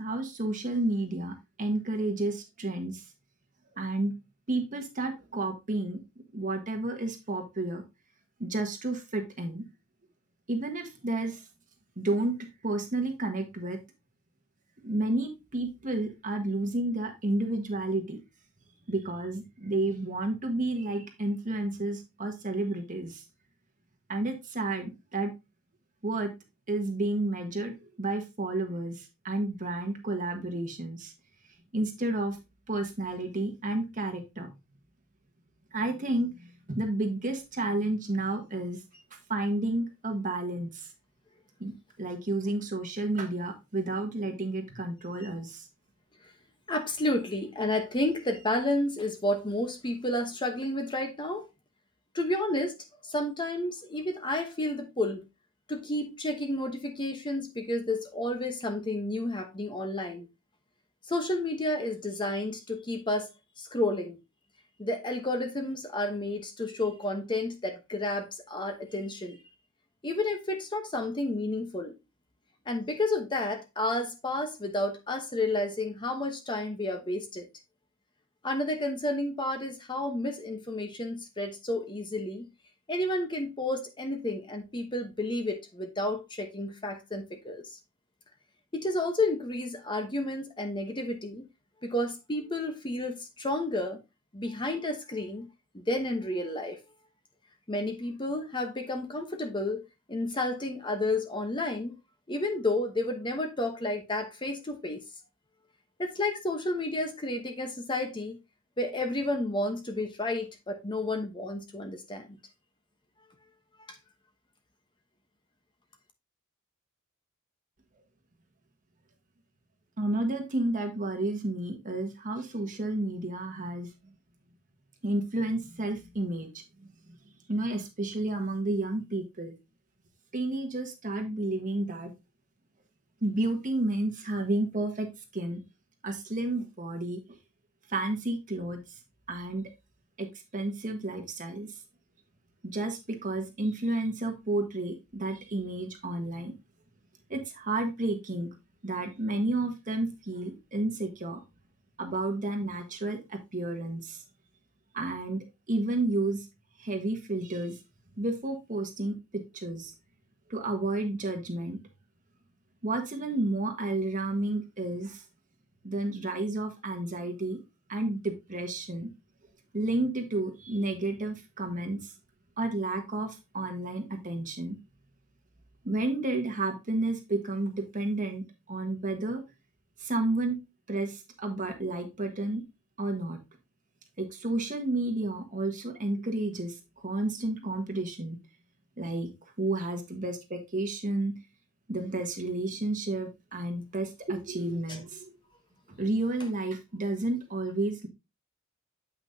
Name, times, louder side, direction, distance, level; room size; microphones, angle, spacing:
voice 1, 0.0-3.0 3.8-4.2 4.5-6.0 6.3-7.8 8.4-9.6 10.5-11.4 12.0-13.8 14.8-18.2 18.9-23.2 24.1-25.3 26.0-26.3 26.7-31.1 31.7-32.4 32.7-34.5 35.7-38.8 39.3-40.9 41.6-45.7 120.0-123.9 125.0-126.5 127.5-129.5 130.3-132.1 133.2-135.6 136.0-137.2 137.9-138.8 139.3-139.7 140.2-141.8 142.7-146.5 147.3-148.5 148.8-151.4 152.0-154.2 154.9-156.5 156.8-157.8 158.2-159.9 160.5-161.8 162.8-165.2 165.8-167.6 167.9-169.1 169.7-172.1 172.6-174.8 175.8-179.4 180.0-180.6 180.9-182.6 183.0-183.4 184.2-188.4 189.0-189.3 189.6-191.4 191.9-195.3 195.9-198.1, right 2 dB, 40° right, 1.4 m, -31 dB
voice 2, 46.7-51.5 52.1-52.8 53.0-55.2 55.7-60.3 61.1-63.3 63.6-64.2 64.8-69.4 70.0-71.9 72.7-77.5 78.4-82.5 82.9-87.8 88.7-91.5 91.8-94.0 94.3-95.5 95.7-96.8 97.7-99.8 100.1-102.0 102.3-105.0 106.0-108.4 108.8-112.4 113.9-114.0 194.9-195.0, left 1 dB, 25° left, 1.0 m, -31 dB
8.1 x 5.8 x 2.7 m
head